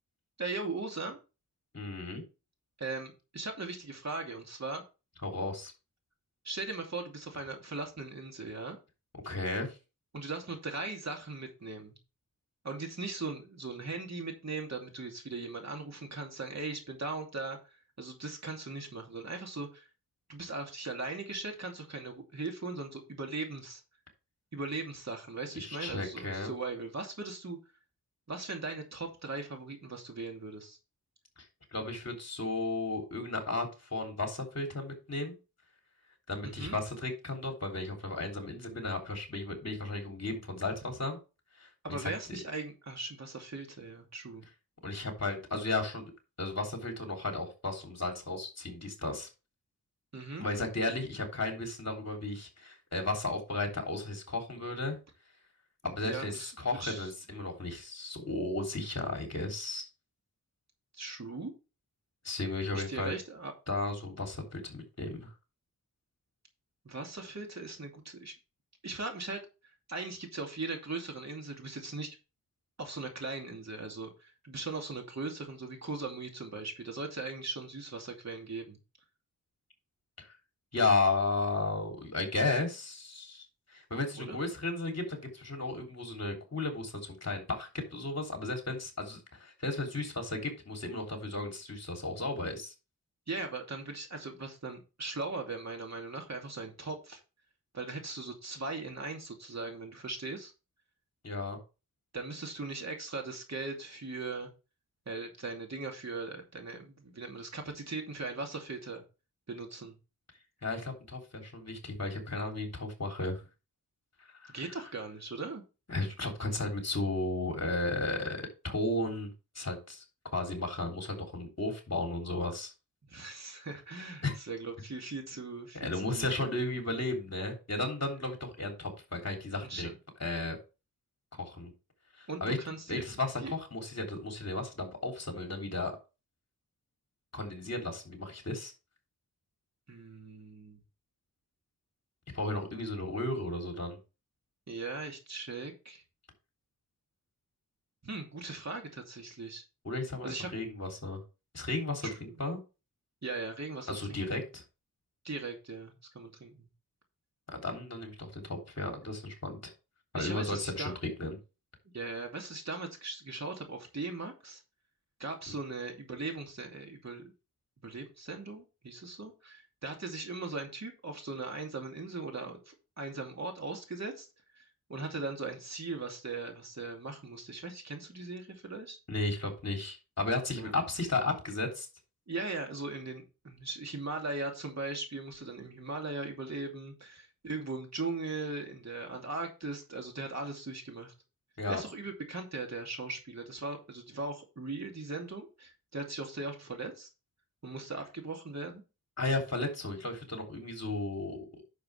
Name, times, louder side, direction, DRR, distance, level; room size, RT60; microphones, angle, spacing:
voice 1, 0.4-1.2 2.8-4.8 6.4-8.8 10.1-12.0 12.6-19.9 20.3-23.8 24.5-27.6 28.3-30.8 36.4-36.8 41.8-44.4 50.1-50.5 55.8-57.1 60.9-61.5 62.7-63.5 66.8-68.3 68.8-69.4 69.9-72.2 72.8-78.8 84.1-84.4 93.3-97.2 97.7-100.5 102.1-104.5 105.1-109.0 109.5-110.0 114.5-115.6 123.1-126.6 129.6-129.9 132.3-133.1 133.4-133.5 139.9-140.8 144.7-146.0 148.0-149.6 150.2-150.5 152.0-152.4 153.2-154.4 155.2-156.7 160.1-161.0 161.9-164.6 165.2-167.3 167.8-174.3 174.6-174.7 174.9-179.0 180.5-180.7 182.3-191.1 191.7-197.1 197.6-198.8, right 3 dB, 50° right, 2 dB, 2.7 m, -39 dB
voice 2, 1.7-2.2 5.2-5.7 9.2-9.7 25.5-26.5 31.7-35.4 36.3-41.2 41.6-42.1 44.8-46.0 46.4-49.3 50.4-55.0 55.8-59.9 62.2-63.1 63.7-65.3 80.2-80.3 80.7-83.5 83.7-92.7 101.2-101.6 110.6-113.4 114.4-114.5 115.9-119.3 119.5-120.0 120.3-122.7 124.2-124.3 125.7-129.9 130.2-130.5 131.4-131.7 132.2-132.6 132.9-136.0 137.3-138.7 142.3-144.0 149.8-151.2 151.5-152.1 152.4-152.6 153.9-154.6 157.5-159.6 160.1-160.9 161.2-161.4 179.1-181.9 191.6-191.8 199.2-201.5, left 2 dB, 50° left, 2 dB, 3.3 m, -34 dB
10.0 x 6.6 x 3.4 m, 0.29 s
wide cardioid pair, 80°, 34 cm